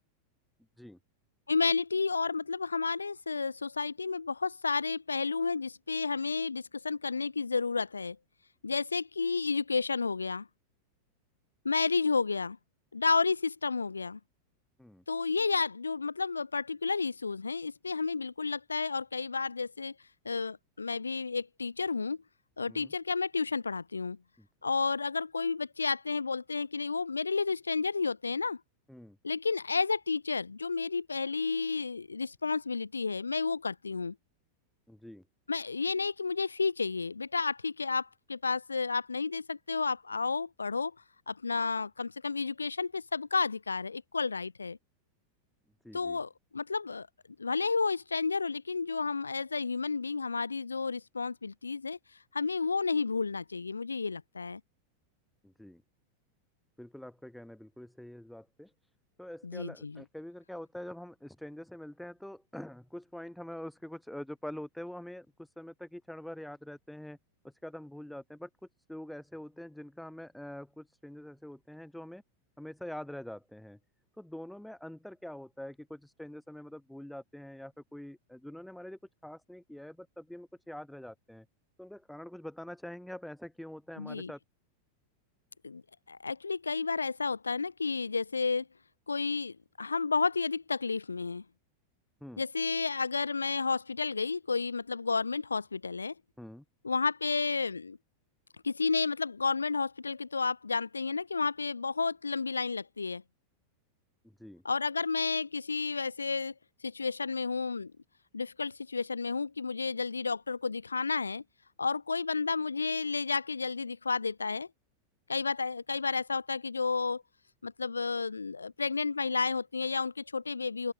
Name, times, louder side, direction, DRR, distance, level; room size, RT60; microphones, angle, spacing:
voice 1, 1.5-8.2 8.6-10.5 11.6-12.6 12.9-14.2 15.1-19.9 20.2-22.2 22.6-24.2 24.6-28.6 29.2-34.1 35.5-40.9 41.3-44.8 45.9-47.1 47.4-52.0 52.3-54.6 59.4-60.0 84.0-84.3 85.6-85.8 86.1-88.7 89.1-91.4 92.4-96.1 96.8-98.0 98.6-103.2 104.6-106.5 106.8-107.9 108.3-111.4 111.8-114.7 115.3-117.2 117.6-120.9, left 4 dB, 75° left, 7.9 m, -31 dB
voice 2, 34.9-35.3 45.8-46.2 55.4-55.8 56.8-58.7 59.2-67.2 67.6-68.5 68.9-72.2 72.6-73.8 74.2-81.5 81.8-84.4 92.2-92.4 96.4-96.6 104.2-104.6, left 1 dB, ahead, 7.5 m, -45 dB
open air
figure-of-eight pair, 90°, 0 cm